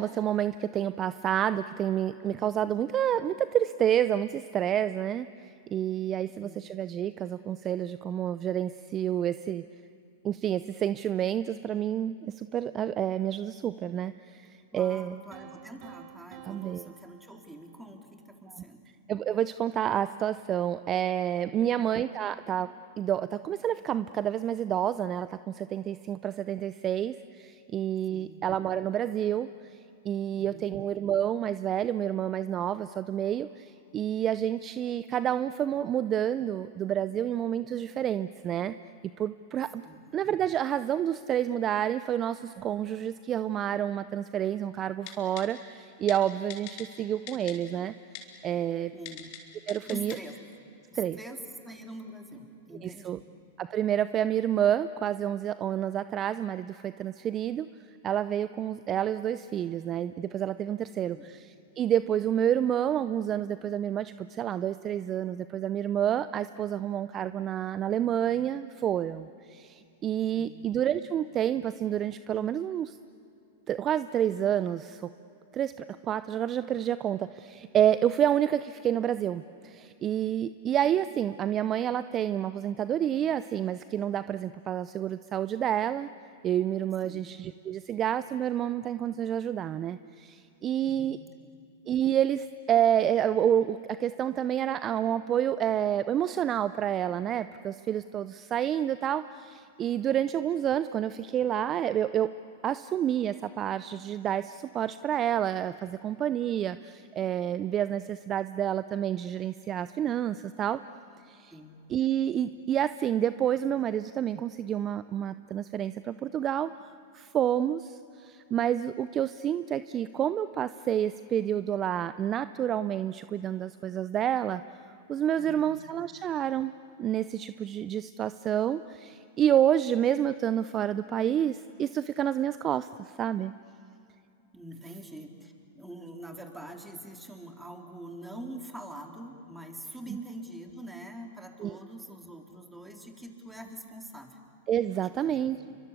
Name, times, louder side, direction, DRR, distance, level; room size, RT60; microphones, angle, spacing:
voice 1, 0.0-9.6 10.2-15.2 16.4-16.9 18.5-18.6 19.1-29.8 30.0-38.8 39.2-39.8 40.1-47.9 48.4-48.9 49.7-50.2 50.9-51.2 52.8-53.2 53.6-57.7 58.0-73.0 73.7-75.1 75.5-86.1 86.4-91.2 91.9-102.3 102.6-110.8 111.3-111.5 111.9-124.6 125.1-126.7 127.0-133.5 140.1-140.2 141.6-141.8 144.7-145.6, right 10 dB, 30° right, 14 dB, 0.6 m, -29 dB
voice 2, 6.3-6.8 14.7-18.8 28.1-28.5 30.3-30.8 39.8-40.2 48.9-49.3 49.9-50.4 50.9-53.3 61.1-61.3 70.3-70.7 87.0-87.3 90.8-91.5 111.5-111.9 125.4-125.8 134.5-144.4 145.0-145.3 145.7-145.8, right 1 dB, 5° right, 2 dB, 3.7 m, -45 dB
Piano, 15.3-18.2, right 12 dB, 50° right, 1.8 m, -51 dB
Typing, 45.1-45.4 46.1-46.2 46.5-46.8 47.3-47.5 48.1-48.2 49.1-49.4 49.7-50.2 50.5-50.6, left 14 dB, 55° left, 4.0 m, -40 dB
29.5 x 24.0 x 8.3 m, 2.6 s
hypercardioid pair, 105°, 0 cm